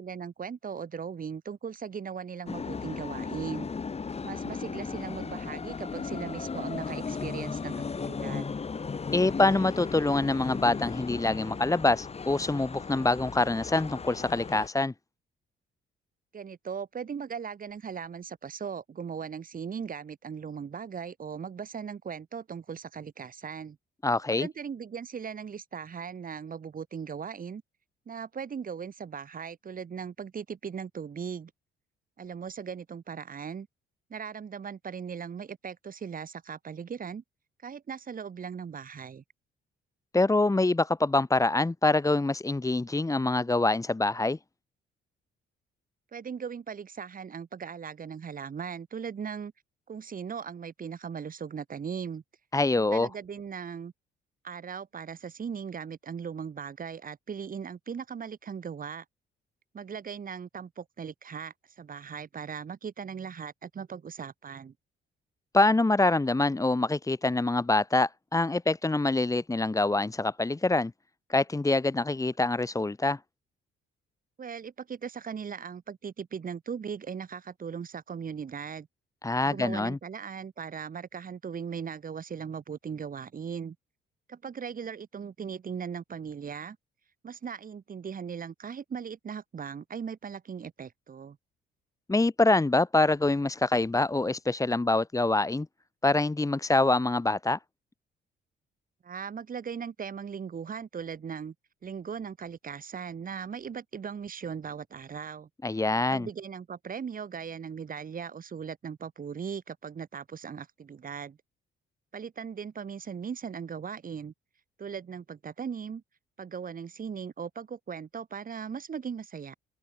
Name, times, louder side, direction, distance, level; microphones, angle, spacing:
voice 1, 0.0-3.7 4.2-8.5 16.3-23.8 24.3-27.6 28.1-31.5 32.2-33.7 34.1-37.2 37.6-39.2 46.1-49.5 49.9-52.2 52.7-53.9 54.4-59.0 59.7-64.7 74.4-78.9 79.4-83.8 84.3-86.8 87.2-91.4 99.0-101.5 101.8-105.5 106.1-111.4 112.1-114.3 114.8-116.0 116.4-119.5, right 7 dB, 45° right, 3.3 m, -38 dB
sound 1, 2.5-14.7, left 5 dB, 30° left, 1.7 m, -36 dB
voice 2, 9.1-14.9 24.0-24.5 40.1-44.4 52.5-53.1 65.5-70.9 71.3-73.2 79.2-80.0 92.1-95.7 96.0-97.6 105.6-106.3, left 2 dB, 15° left, 2.3 m, -25 dB
cardioid pair, 90°, 20 cm